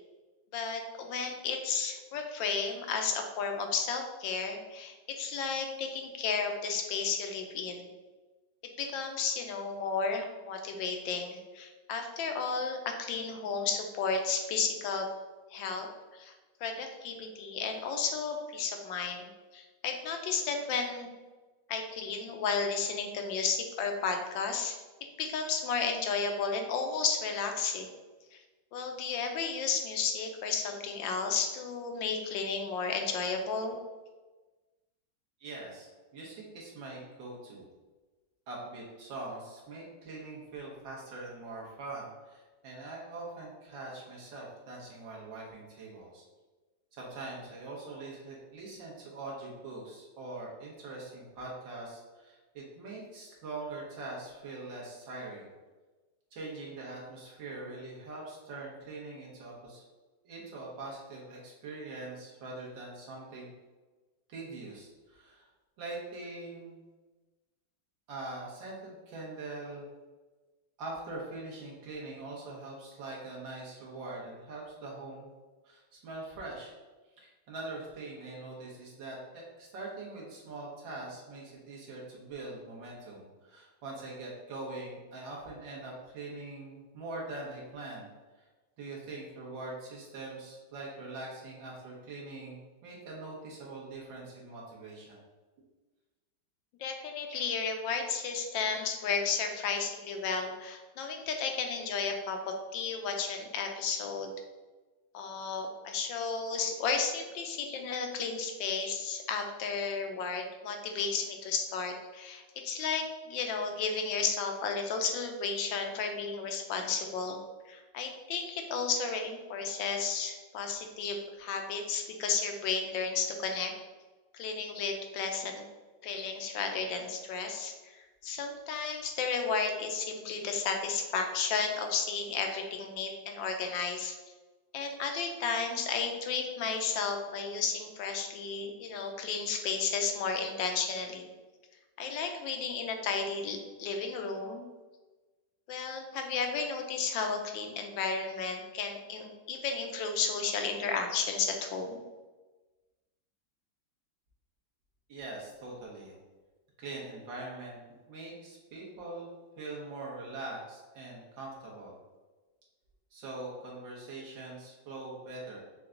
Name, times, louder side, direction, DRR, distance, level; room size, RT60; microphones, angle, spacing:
voice 1, 0.5-7.9 8.8-15.1 15.5-15.9 16.1-16.3 16.6-19.3 19.5-21.1 21.7-24.8 25.2-27.9 28.3-28.4 28.7-33.8 96.8-104.3 105.1-117.4 117.6-123.7 124.3-125.6 126.0-134.1 134.7-141.3 142.0-144.7 145.7-152.0, left 5 dB, 80° left, 4 dB, 1.3 m, -33 dB
voice 2, 35.4-37.6 38.5-46.2 46.9-55.5 56.3-59.8 60.2-63.5 64.3-65.5 65.8-66.8 68.1-69.8 70.8-75.3 75.6-76.7 77.2-88.1 88.4-88.5 88.8-95.2 155.1-156.2 156.8-159.3 159.6-162.0 163.1-165.6, right 2 dB, 75° right, -4 dB, 1.9 m, -43 dB
5.7 x 2.3 x 3.7 m, 1.2 s
omnidirectional pair, 2.1 m